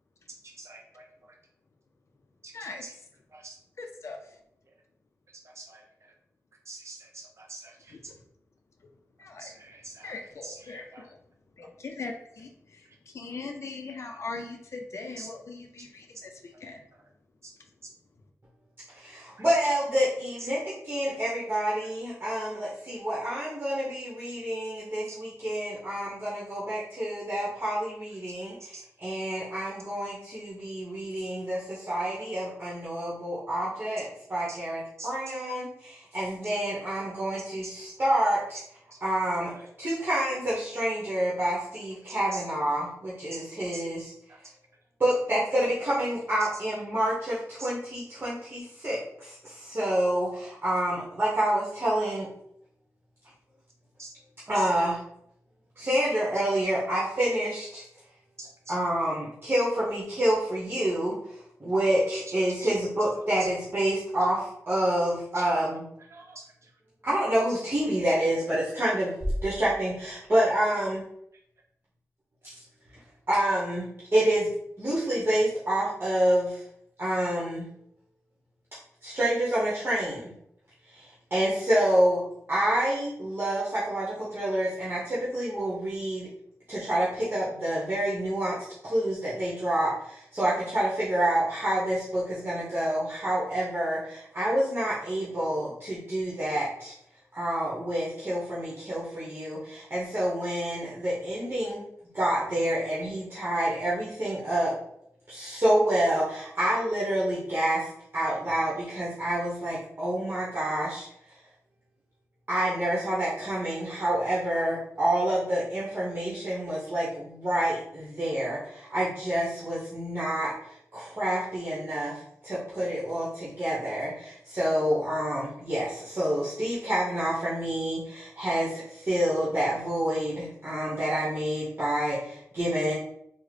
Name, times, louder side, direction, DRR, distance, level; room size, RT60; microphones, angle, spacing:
voice 1, 0.4-1.0 2.4-2.5 3.3-3.5 5.6-5.7 6.7-7.7 9.4-10.1 10.4-11.0 15.2-15.3 17.4-17.5 25.1-25.2 28.6-28.8 34.5-34.6 35.0-35.1 37.6-37.7 38.9-39.0 42.3-42.4 43.3-43.4 43.7-43.8 44.3-44.4 47.6-47.7 54.0-54.1 54.6-54.7 55.8-55.9 58.4-58.8 62.6-62.7 65.3-65.6 66.1-66.4, right 2 dB, 55° right, 2 dB, 0.4 m, -44 dB
voice 2, 2.5-3.1 3.8-4.2 7.9-8.2 8.8-8.9 9.2-9.6 10.0-11.2 11.5-16.9 17.6-17.7, left 4 dB, 60° left, 3 dB, 0.4 m, -41 dB
voice 3, 18.9-38.6 39.0-39.5 39.8-44.1 45.0-52.3 54.5-55.0 55.8-57.8 58.7-65.9 67.0-69.2 69.4-71.0 73.3-74.5 74.8-76.6 77.0-77.7 79.0-80.3 80.9-82.2 82.5-86.3 86.7-96.9 97.3-101.8 102.1-104.7 105.3-111.1 112.5-132.9, right 1 dB, 35° right, -8 dB, 1.0 m, -28 dB
sound 1, 69.2-71.3, equal, 20° right, 0.6 m, -35 dB
3.6 x 2.0 x 3.2 m, 0.73 s
wide cardioid pair, 110°, 6 cm